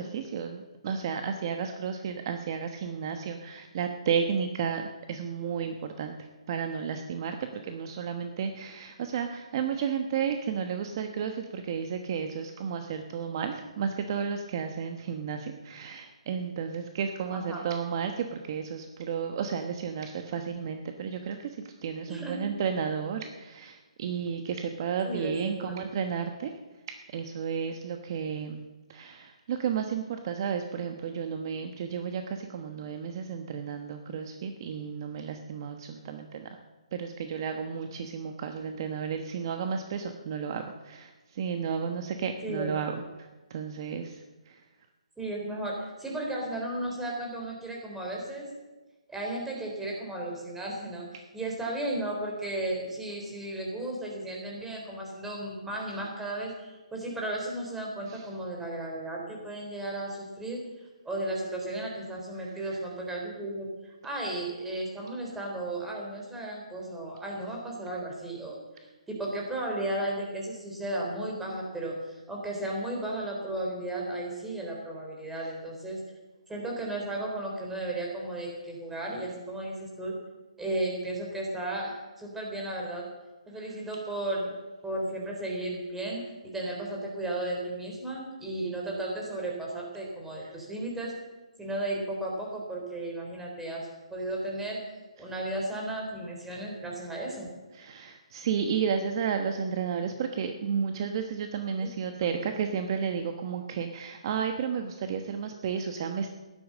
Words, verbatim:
ejercicio, o sea, así hagas CrossFit, así hagas gimnasio, la técnica es muy importante para no lastimarte, porque no solamente, o sea, hay mucha gente que no le gusta el CrossFit porque dice que eso es como hacer todo mal, más que todos los que hacen gimnasio. Entonces, que es como hacer Ajá. todo mal, que porque eso es puro, o sea, lesionarse fácilmente, pero yo creo que si tú tienes un buen entrenador y que sepa Sí, de bien cómo seguro. entrenarte, eso es lo que lo que más importa, ¿sabes? Por ejemplo, yo no me, yo llevo ya casi como nueve meses entrenando CrossFit y no me he lastimado absolutamente nada. Pero es que yo le hago muchísimo caso al entrenador. Él, si no haga más peso, no lo hago. Si no hago no sé qué, Sí, no es lo hago. mejor. Entonces, Sí, es mejor. Sí, porque al final uno no se da cuenta, uno quiere como a veces, hay gente que quiere como alucinarse, ¿no? Y está bien, ¿no? Porque si, si les gusta y se sienten bien, como haciendo más y más cada vez, pues sí, pero a veces no se dan cuenta como de la gravedad que pueden llegar a sufrir o de la situación en la que están sometidos, ¿no? Porque a veces tú dices, ay, eh, está molestando, o ay, no es la gran cosa, o ay, no va a pasar algo así, o tipo, ¿qué probabilidad hay de que eso suceda? Muy baja, pero aunque sea muy baja la probabilidad, ahí sigue la probabilidad. Entonces, siento que no es algo con lo que uno debería como de que jugar y así como dices tú, eh, pienso que está súper bien, la verdad. Te felicito por, por siempre seguir bien y tener bastante cuidado de ti misma y, y no tratar de sobrepasarte como de tus límites, sino de ir poco a poco, porque imagínate, has podido tener una vida sana sin lesiones gracias a eso. sí, y gracias a los entrenadores, porque muchas veces yo también he sido terca, que siempre le digo como que, ay, pero me gustaría hacer más peso, o sea, me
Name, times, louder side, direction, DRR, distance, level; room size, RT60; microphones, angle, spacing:
voice 1, 0.0-6.1 6.5-7.4 7.6-21.6 21.8-26.5 26.9-28.6 28.9-36.6 36.9-42.9 43.5-44.2 62.5-62.8 97.8-106.3, right 7 dB, 40° right, 6 dB, 1.2 m, -32 dB
voice 2, 17.3-17.6 22.1-22.5 25.0-25.8 42.4-42.7 45.2-48.5 49.1-60.6 61.1-76.0 76.5-80.2 80.6-83.1 83.5-84.5 84.8-91.2 91.6-94.9 95.2-97.5 102.2-102.5, right 1 dB, 5° right, -2 dB, 3.6 m, -34 dB
15.5 x 11.0 x 7.5 m, 1.2 s
hypercardioid pair, 155°, 4 cm